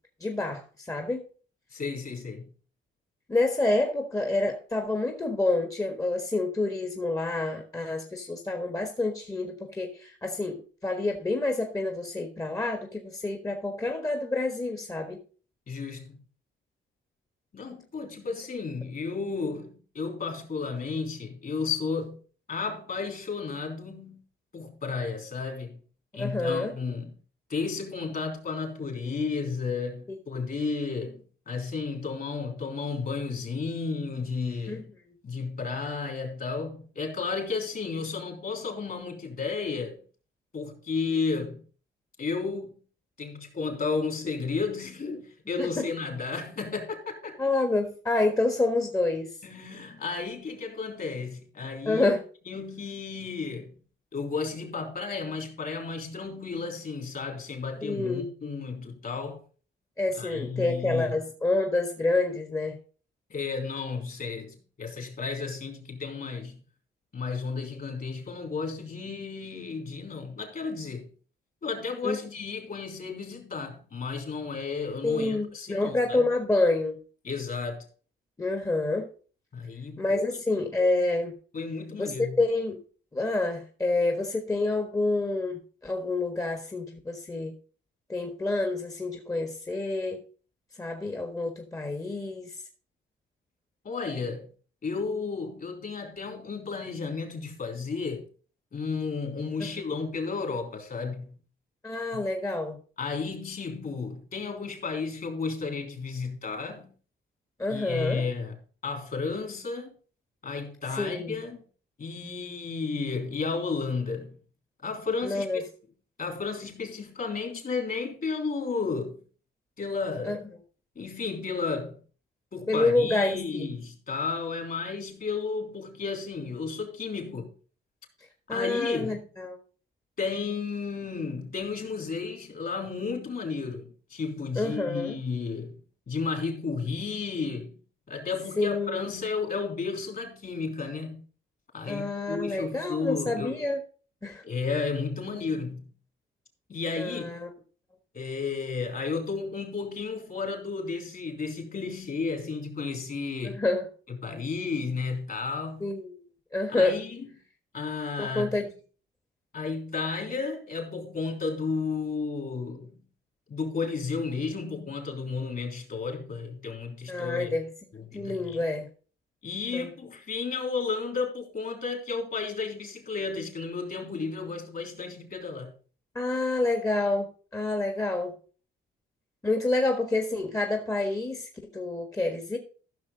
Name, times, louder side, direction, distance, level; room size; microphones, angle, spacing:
voice 1, 0.2-1.3 3.3-15.2 26.2-26.7 34.7-34.8 45.6-45.7 47.4-49.3 51.8-52.2 57.8-58.3 60.0-62.8 72.0-72.2 75.0-77.0 78.4-79.1 80.0-81.3 82.0-82.8 83.1-87.5 88.1-90.2 90.8-92.6 99.6-99.7 101.8-102.8 107.6-108.2 110.9-111.4 115.2-115.6 120.2-120.4 122.7-123.6 128.5-129.6 134.5-135.2 138.6-138.9 141.9-143.8 144.2-144.4 147.0-147.5 153.4-153.8 155.8-156.2 156.5-157.0 158.2-158.7 167.1-167.7 168.1-168.9 169.7-169.9 176.1-177.3 177.5-178.3 179.4-182.6, left 2 dB, 15° left, 1.4 m, -28 dB
voice 2, 1.7-2.5 15.7-16.2 17.5-22.2 22.5-24.2 24.5-25.8 26.1-27.1 27.5-34.9 35.2-40.0 40.5-41.6 42.2-42.8 43.2-47.4 49.4-52.1 52.5-53.8 54.1-59.4 60.1-61.2 63.3-66.6 67.1-71.1 71.6-76.2 77.2-77.8 79.5-80.7 81.5-82.4 93.8-94.5 94.8-98.3 98.7-101.4 102.1-102.2 103.0-106.9 107.7-108.6 108.8-109.9 110.4-111.6 112.0-114.4 114.8-115.6 116.2-119.2 119.8-120.5 120.9-122.0 122.5-127.5 128.5-129.2 130.2-135.8 136.1-137.8 138.1-141.3 141.7-143.6 144.4-145.9 146.7-147.4 148.1-153.6 154.1-155.9 156.7-157.3 157.7-158.6 159.5-163.0 163.5-167.5 167.9-168.6 169.4-175.7, left 4 dB, 45° left, 3.2 m, -33 dB
14.0 x 6.2 x 3.8 m
cardioid pair, 90°, 20 cm